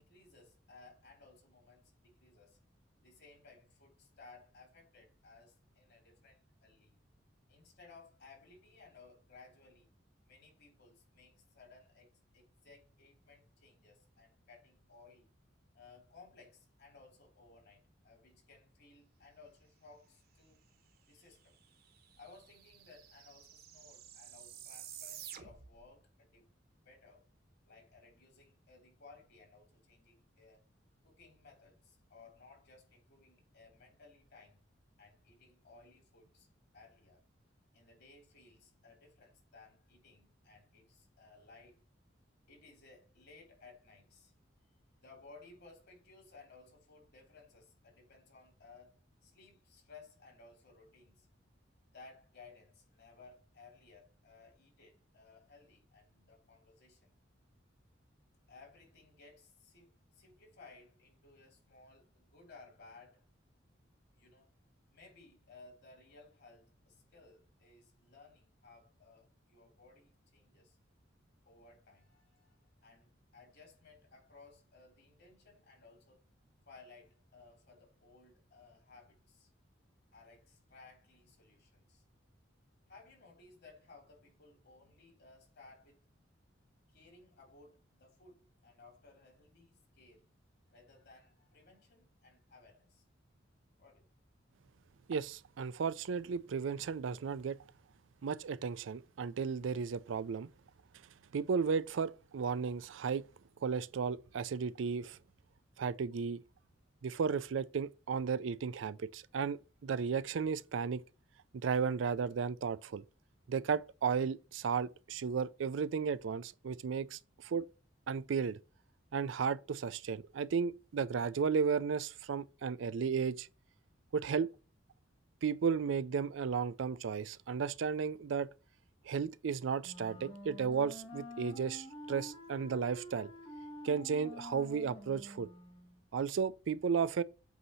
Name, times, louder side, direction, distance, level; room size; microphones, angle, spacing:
voice 1, 0.0-2.6 3.0-7.0 7.5-9.9 10.2-15.3 15.7-20.6 21.1-21.6 22.2-26.5 26.9-27.3 27.6-30.6 31.0-34.7 35.0-36.5 36.7-37.2 37.7-41.8 42.5-44.3 44.6-51.3 51.8-57.1 58.5-63.2 64.1-64.5 64.9-70.8 71.5-76.2 76.7-79.5 80.1-82.0 82.9-86.0 86.9-90.3 90.7-93.0 93.8-94.1, left 3 dB, 60° left, 3.3 m, -60 dB
sound 1, 21.4-21.5 21.6-25.9, right 10 dB, 55° right, 0.9 m, -51 dB
voice 2, 95.1-97.6 98.2-100.5 101.3-103.2 103.6-105.2 105.8-106.4 107.0-111.0 111.6-113.0 113.5-117.6 118.1-118.6 119.1-123.5 124.1-124.5 125.4-128.5 129.1-133.3 133.8-135.5 136.1-137.2, right 6 dB, 75° right, 0.4 m, -34 dB
Wind instrument woodwind instrument, 129.8-136.0, equal, 30° left, 1.3 m, -49 dB
8.2 x 2.8 x 5.5 m
head